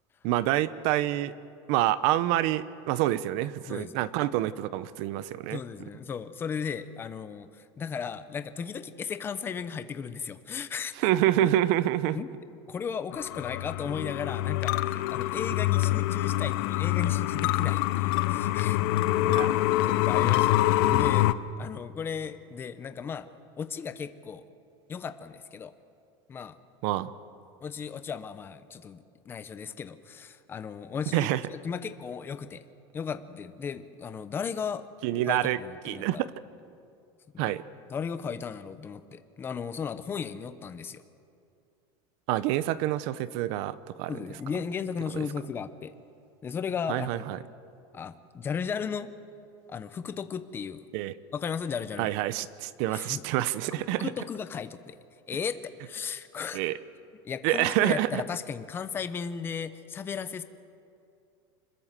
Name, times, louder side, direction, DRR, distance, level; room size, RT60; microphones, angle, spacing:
voice 1, 0.2-1.3 1.7-5.6 11.0-12.2 19.2-19.6 26.8-27.1 31.1-31.4 35.0-35.6 35.8-36.3 37.4-37.6 42.3-44.2 46.9-47.4 50.9-51.1 52.0-54.1 56.5-56.8 57.4-58.2, right 14 dB, 55° right, 16 dB, 0.8 m, -27 dB
voice 2, 3.7-4.0 5.5-10.9 12.1-12.3 12.7-18.8 19.3-21.3 21.6-23.3 23.6-24.4 24.9-25.7 26.3-26.6 27.6-31.3 31.6-32.6 32.9-34.9 35.3-36.2 37.3-37.4 37.9-41.0 44.1-45.9 46.4-47.3 47.9-49.1 49.7-50.8 51.3-52.1 52.9-53.2 53.8-55.0 55.3-56.6 57.2-60.4, left 6 dB, 15° left, 11 dB, 0.8 m, -35 dB
sound 1, 13.1-21.3, left 16 dB, 60° left, 0.8 m, -25 dB
26.0 x 21.5 x 7.5 m, 2.5 s
cardioid pair, 175°, 13 cm